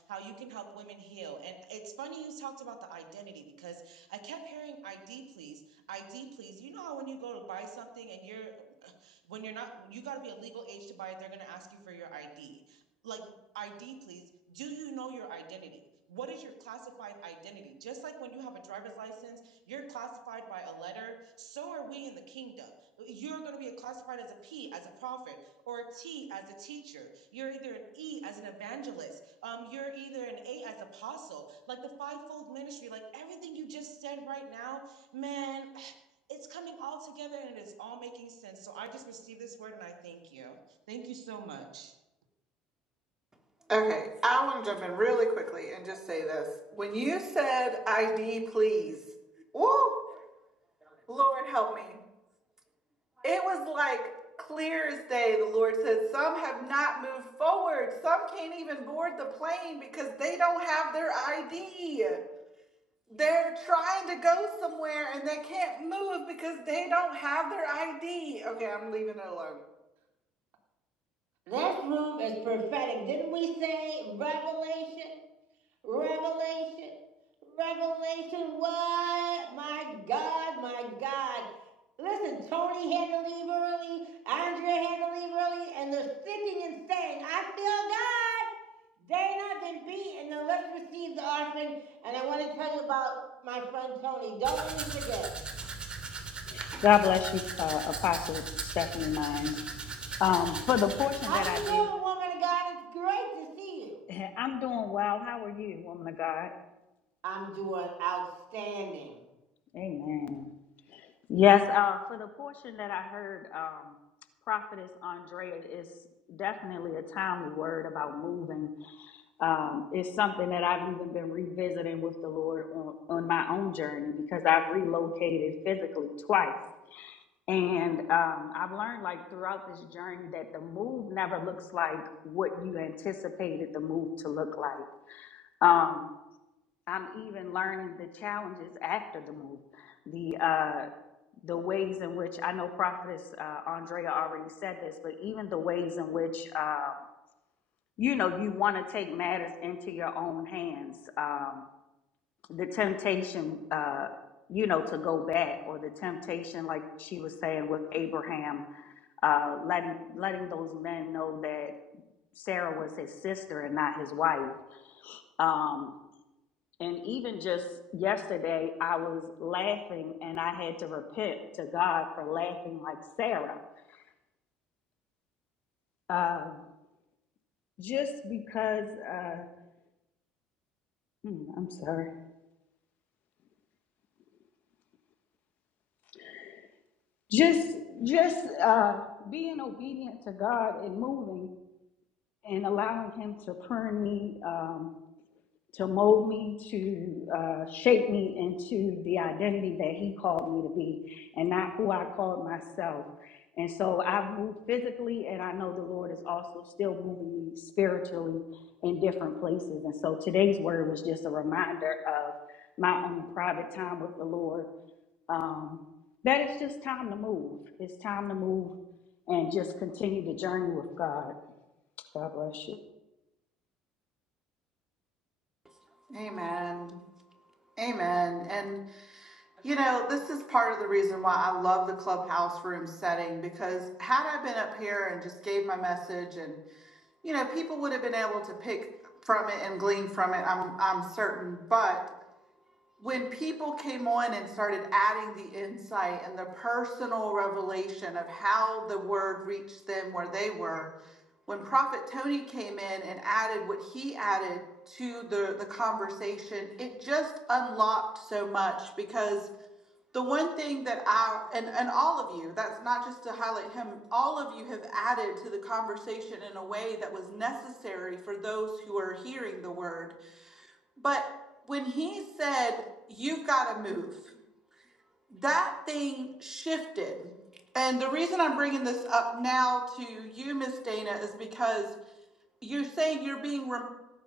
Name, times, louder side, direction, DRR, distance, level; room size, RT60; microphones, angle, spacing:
voice 1, 0.0-15.8 16.1-22.7 23.0-35.9 36.3-40.6 40.9-41.9, right 7 dB, 85° right, 6 dB, 1.6 m, -43 dB
voice 2, 43.7-49.0 49.5-50.2 51.1-52.0 53.2-54.1 54.4-62.2 63.1-69.6 226.1-227.0 227.8-236.6 237.2-238.8 239.2-242.0 243.0-250.9 251.5-254.6 254.9-259.4 260.1-270.5 271.0-271.2 271.7-272.8 273.1-274.2 275.3-277.3 277.7-281.9 282.6-283.8, right 2 dB, 15° right, 2 dB, 3.1 m, -31 dB
voice 3, 71.5-75.1 75.8-76.9 77.4-81.4 82.0-88.5 89.1-91.7 92.0-93.2 93.4-95.3 101.3-103.9 107.2-108.2 108.5-109.2, right 6 dB, 65° right, 2 dB, 2.9 m, -32 dB
Domestic sounds home sounds, 94.4-101.7, right 4 dB, 30° right, 3.0 m, -38 dB
voice 4, 96.5-99.6 100.2-101.9 104.1-106.5 109.7-110.5 110.9-113.9 114.5-115.9 116.3-126.5 126.9-127.2 127.5-136.1 136.9-140.9 141.4-147.0 148.0-151.6 152.5-154.1 154.5-158.9 159.2-161.7 162.4-164.5 165.0-165.9 166.8-167.7 167.9-173.6 176.1-176.6 177.8-179.5 181.2-182.1 186.1-186.6 187.3-191.5 192.4-194.9 195.7-208.4 208.8-212.3 212.8-214.6 215.3-215.8 216.2-218.7 219.3-221.3 222.1-222.8, left 9 dB, 55° left, 9 dB, 1.4 m, -31 dB
17.5 x 9.0 x 5.6 m, 0.95 s
hypercardioid pair, 65°, 4 cm